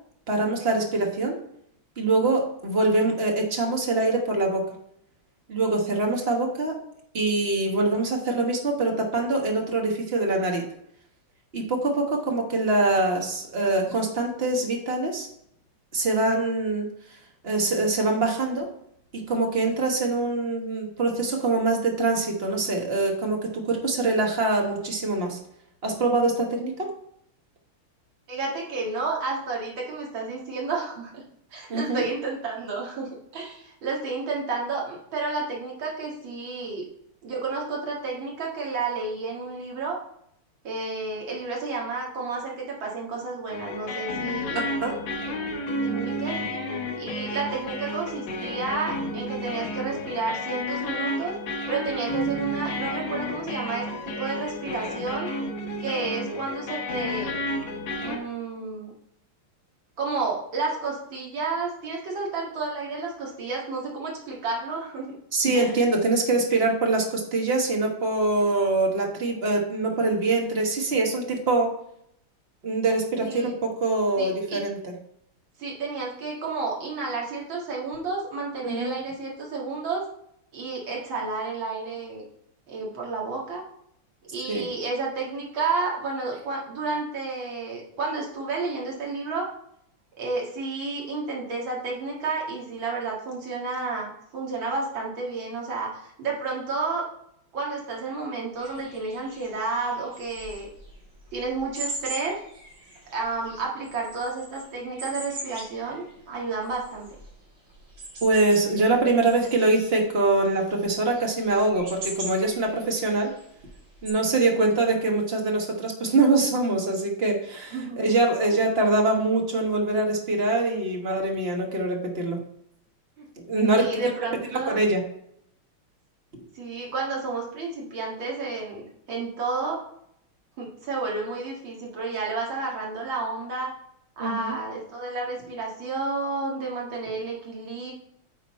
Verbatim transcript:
paramos la respiración y luego volvemos, eh, echamos el aire por la boca. Luego cerramos la boca y volvemos a hacer lo mismo, pero tapando el otro orificio de la nariz. Y poco a poco como que las eh, constantes vitales se van, eh, se, se van bajando y como que entras en un proceso como más de tránsito, no sé, eh, como que tu cuerpo se relaja muchísimo más. ¿Has probado esta técnica? Fíjate que no, hasta ahorita que me estás diciendo, lo uh-huh. estoy intentando. Lo estoy intentando, pero la técnica que sí, yo conozco otra técnica que la leí en un libro. Eh, el libro se llama Cómo hacer que te pasen cosas buenas, no sé si... Y la técnica consistía en que tenías que respirar ciertos minutos, pero tenías que hacer una, no recuerdo cómo se llama este tipo de respiración, que es cuando se te... Mmm, como las costillas, tienes que soltar todo el aire de las costillas, no sé cómo explicarlo. Sí, entiendo, tienes que respirar por las costillas y no por la tri eh, no por el vientre. Sí, sí, es un tipo de respiración sí, un poco sí, diferente. Y, sí, tenías que como inhalar ciertos segundos, mantener el aire ciertos segundos y exhalar el aire eh, por la boca. Y sí. esa técnica, bueno, durante, cuando estuve leyendo este libro, Eh, sí intenté esa técnica y sí la verdad funciona, funciona bastante bien, o sea, de pronto cuando estás en momentos donde tienes ansiedad o que tienes mucho estrés, um, aplicar todas estas técnicas de respiración ayudan bastante. Pues yo la primera vez que lo hice con la profesora casi me ahogo, porque como ella es una profesional, no se dio cuenta de que muchas de nosotras pues no lo somos, así que ella, ella tardaba mucho en volver a respirar y madre mía, no quiero repetirlo. No sí, quiero pronto, repetirlo con ella. Sí, cuando somos principiantes en, en todo, se vuelve muy difícil, pero ya le vas agarrando la onda a uh-huh. esto de la respiración, de mantener el equilibrio,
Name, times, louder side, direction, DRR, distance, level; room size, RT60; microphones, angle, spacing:
voice 1, 0.3-1.4 2.0-4.7 5.5-6.8 7.1-10.6 11.5-15.3 15.9-17.2 17.4-18.7 19.1-25.4 25.8-26.9 31.7-32.0 44.8-45.0 65.3-71.7 72.6-74.9 78.6-79.0 84.5-84.7 108.2-113.3 114.0-122.4 123.4-124.0 124.5-125.0 134.2-134.6, right 2 dB, 35° right, 1 dB, 1.2 m, -24 dB
voice 2, 28.3-31.2 31.5-36.8 37.2-40.0 40.6-44.6 45.8-46.4 47.0-51.3 51.7-55.3 55.8-57.4 58.0-58.9 60.0-65.2 65.5-65.8 73.2-73.5 74.2-74.6 75.6-80.0 80.5-82.3 82.7-83.6 84.3-89.5 90.2-97.1 97.5-100.7 101.3-102.4 103.1-107.2 117.7-118.1 123.2-123.3 123.6-124.8 126.5-129.8 130.6-133.7 134.2-137.9, right 3 dB, 60° right, -2 dB, 2.5 m, -31 dB
sound 1, 43.5-58.2, left 1 dB, 60° left, 1.6 m, -31 dB
sound 2, 98.6-114.1, right 1 dB, 80° right, 3.5 m, -42 dB
9.0 x 3.9 x 4.2 m, 0.72 s
omnidirectional pair, 2.4 m